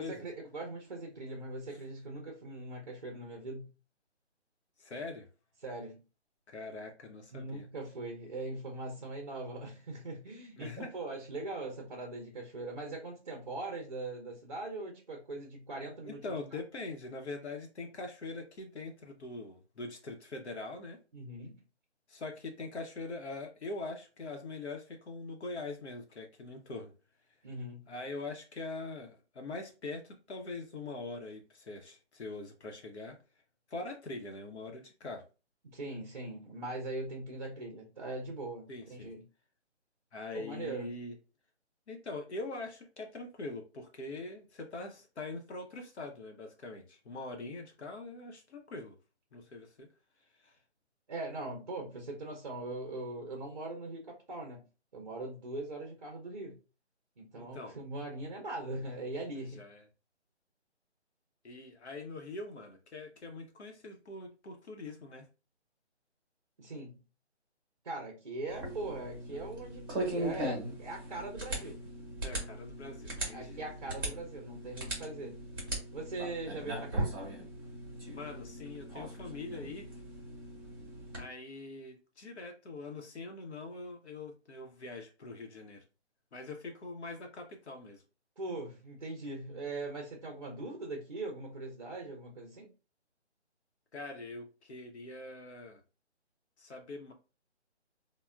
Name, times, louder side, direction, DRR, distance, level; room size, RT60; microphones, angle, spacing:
voice 1, 0.0-3.7 5.6-6.0 7.3-16.6 21.1-21.6 27.4-27.9 35.6-39.2 40.3-40.9 51.1-54.6 54.9-56.5 57.2-59.7 66.6-67.0 67.8-69.9 70.1-71.8 73.3-75.4 75.9-77.1 88.4-92.7, right 2 dB, 40° right, 0 dB, 0.6 m, -41 dB
voice 2, 4.8-5.3 6.5-7.7 10.6-10.9 16.1-21.0 22.1-26.9 27.9-33.2 33.7-35.2 38.7-39.1 40.1-41.1 41.9-49.0 49.3-49.9 50.4-50.6 57.3-57.8 59.6-59.8 61.4-65.3 72.2-73.6 78.1-79.9 81.2-85.8 86.3-88.0 93.9-95.8 96.6-97.1, left 3 dB, 70° left, 3 dB, 0.8 m, -43 dB
sound 1, 68.5-81.2, right 1 dB, 20° right, 0.9 m, -39 dB
3.2 x 2.1 x 2.4 m, 0.33 s
hypercardioid pair, 165°, 35 cm